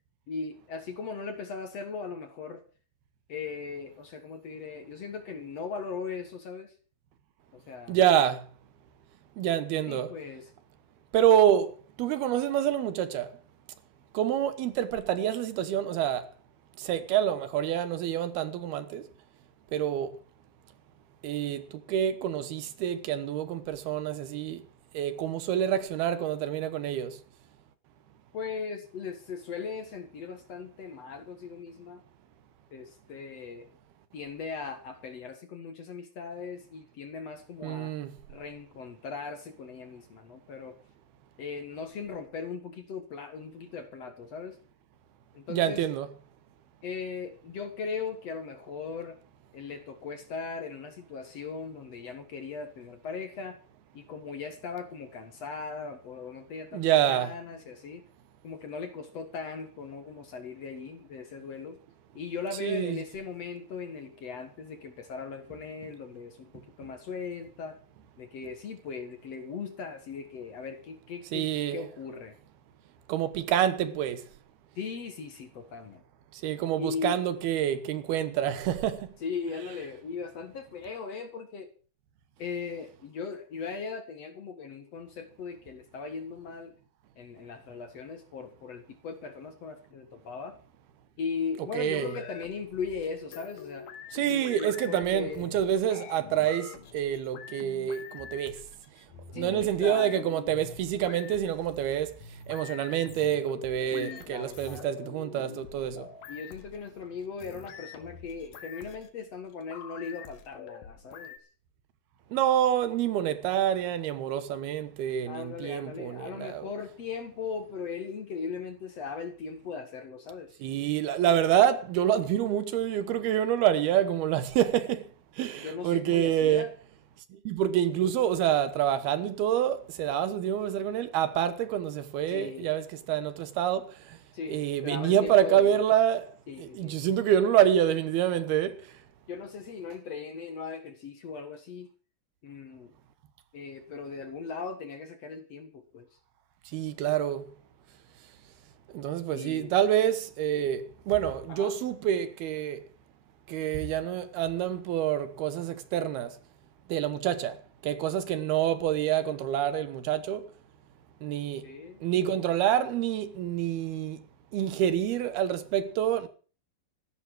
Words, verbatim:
Y así como no le empezaba a hacerlo, a lo mejor, eh, o sea, ¿cómo te diré? Yo siento que no valoró eso, ¿sabes? O sea... Ya, ya entiendo. Pues... Pero, tú que conoces más a la muchacha, ¿cómo interpretarías la situación? O sea, sé que a lo mejor ya no se llevan tanto como antes, pero eh, tú que conociste, que anduvo con personas así, eh, ¿cómo suele reaccionar cuando termina con ellos? Pues les, se suele sentir bastante mal consigo misma, este, tiende a, a pelearse con muchas amistades y tiende más como mm. a reencontrarse con ella misma, ¿no? Pero eh, no sin romper un poquito, un poquito de plato, ¿sabes? Entonces, ya entiendo. Eh, yo creo que a lo mejor le tocó estar en una situación donde ya no quería tener pareja y como ya estaba como cansada o no tenía tantas yeah. ganas y así, como que no le costó tanto, ¿no? Como salir de allí, de ese duelo. Y yo la veo sí. en ese momento en el que antes de que empezara a hablar con él, donde es un poquito más suelta, de que sí, pues, de que le gusta, así de que, a ver, ¿qué, qué, sí. qué, qué ocurre? Como picante, pues. Sí, sí, sí, totalmente. Sí, como y, buscando qué, qué encuentra. Sí, ándale, y bastante feo, ¿eh? Porque eh, yo, yo a ella la tenía como que en un concepto de que le estaba yendo mal en, en las relaciones por, por el tipo de personas con las que se topaba. Y okay. bueno, yo creo que también influye eso, ¿sabes? O sea, sí, es que también muchas veces atraes eh, lo que, como te ves. Sí, no en el sentido claro. de que como te ves físicamente, sino como te ves emocionalmente, como te ves, que las amistades que te juntas, todo, todo eso. Y yo siento que nuestro amigo era una persona que genuinamente estando con él no le iba a faltar nada, ¿sabes? No, ni monetaria, ni amorosamente, ah, ni en tiempo, ni nada. A lo mejor tiempo, pero él increíblemente se daba el tiempo de hacerlo, ¿sabes? Sí, la, la verdad, yo lo admiro mucho, yo creo que yo no lo haría como lo hacía. Yo no porque, sé sí, porque incluso, o sea, trabajando y todo, se daba su tiempo para estar con él. Aparte, cuando se fue, sí. ya ves que está en otro estado, sí, eh, venía para acá a verla, sí, sí, sí. y yo siento que yo no lo haría, definitivamente, ¿eh? Yo no sé si no entrene, no haga ejercicio o algo así. Mm, eh, pero de algún lado tenía que sacar el tiempo, pues. Sí, claro. Entonces, pues sí, sí tal vez, eh, bueno, Ajá. yo supe que, que ya no andan por cosas externas de la muchacha, que hay cosas que no podía controlar el muchacho, ni, sí. ni controlar, ni, ni ingerir al respecto.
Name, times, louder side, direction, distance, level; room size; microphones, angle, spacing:
voice 1, 0.3-2.6 3.3-6.7 7.5-8.0 9.9-10.5 28.3-32.0 32.7-33.7 34.1-37.9 38.3-40.8 41.4-44.6 45.3-45.8 46.8-49.2 49.5-53.6 53.9-58.0 58.4-61.8 62.1-67.8 68.2-71.5 71.7-72.4 74.8-76.0 76.8-77.2 79.2-81.7 82.4-86.7 87.2-90.6 91.2-93.9 94.2-95.5 99.3-100.3 103.9-105.0 106.3-111.4 115.2-120.6 125.5-126.7 132.3-132.7 134.3-135.8 136.5-137.0 139.3-141.9 142.4-142.9 143.5-146.1 149.3-149.7 151.5-151.7 161.6-162.0, left 5 dB, 50° left, 2.4 m, -38 dB
voice 2, 7.9-8.5 9.4-10.1 11.1-11.7 12.0-13.3 14.1-16.3 16.8-19.0 19.7-20.1 21.2-24.6 24.9-27.2 37.6-38.1 45.5-46.1 56.7-57.3 62.6-63.0 71.3-71.9 73.1-74.2 76.4-79.1 91.7-92.2 94.1-98.6 99.3-102.1 102.5-106.1 112.3-116.7 120.6-125.0 125.4-126.7 127.3-133.9 134.5-136.3 136.6-138.8 146.7-147.5 148.9-152.8 153.5-156.3 156.9-157.6 157.8-160.4 161.2-161.6 162.0-164.2 164.5-166.3, right 10 dB, 85° right, 3.2 m, -27 dB
sound 1, 92.0-111.4, left 7 dB, 75° left, 3.6 m, -46 dB
14.5 x 12.0 x 6.1 m
omnidirectional pair, 4.4 m